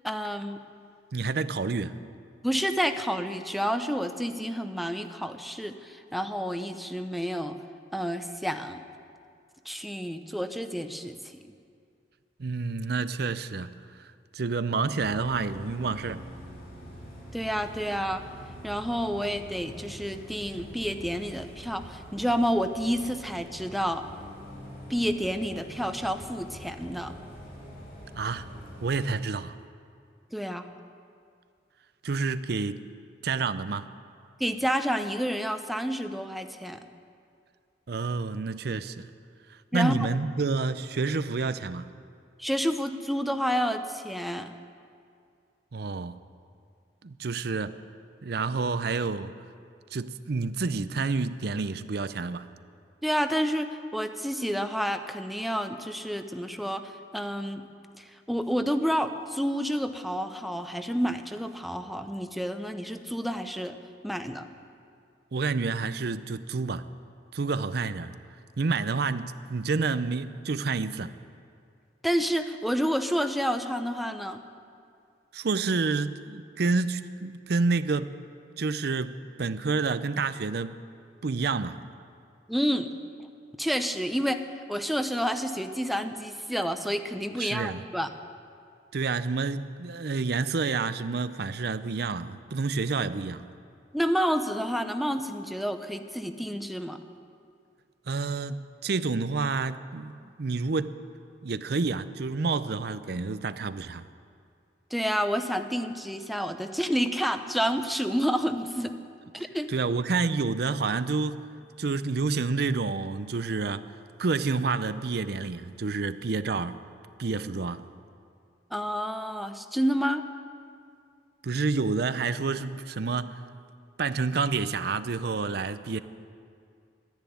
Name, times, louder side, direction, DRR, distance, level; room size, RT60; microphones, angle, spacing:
voice 1, 0.0-0.6 2.4-7.5 7.9-8.8 9.7-11.1 17.3-18.2 18.6-24.0 24.9-27.1 30.3-30.7 34.4-36.8 39.7-40.0 42.4-44.5 53.0-57.6 58.0-63.8 64.0-64.5 72.0-74.4 82.5-82.9 83.6-88.1 93.9-97.0 104.9-108.9 109.3-109.7 118.7-120.2, equal, ahead, 7 dB, 0.7 m, -29 dB
voice 2, 1.1-2.0 12.4-13.7 14.0-16.2 28.1-28.5 28.8-29.6 32.0-32.8 33.2-33.9 37.9-39.1 39.5-41.9 45.7-46.2 47.0-47.8 48.2-49.3 49.9-52.5 65.3-66.9 67.3-68.1 68.6-71.1 75.3-78.1 78.6-80.8 81.2-81.8 87.4-87.8 88.9-93.4 98.1-101.0 101.4-104.1 109.7-111.4 111.8-113.9 114.2-116.8 117.2-117.9 121.4-123.4 124.0-126.0, right 4 dB, 65° right, 13 dB, 0.6 m, -29 dB
Bus, 15.0-28.9, equal, 55° left, 4.9 m, -45 dB
12.5 x 10.5 x 9.3 m, 2.3 s
head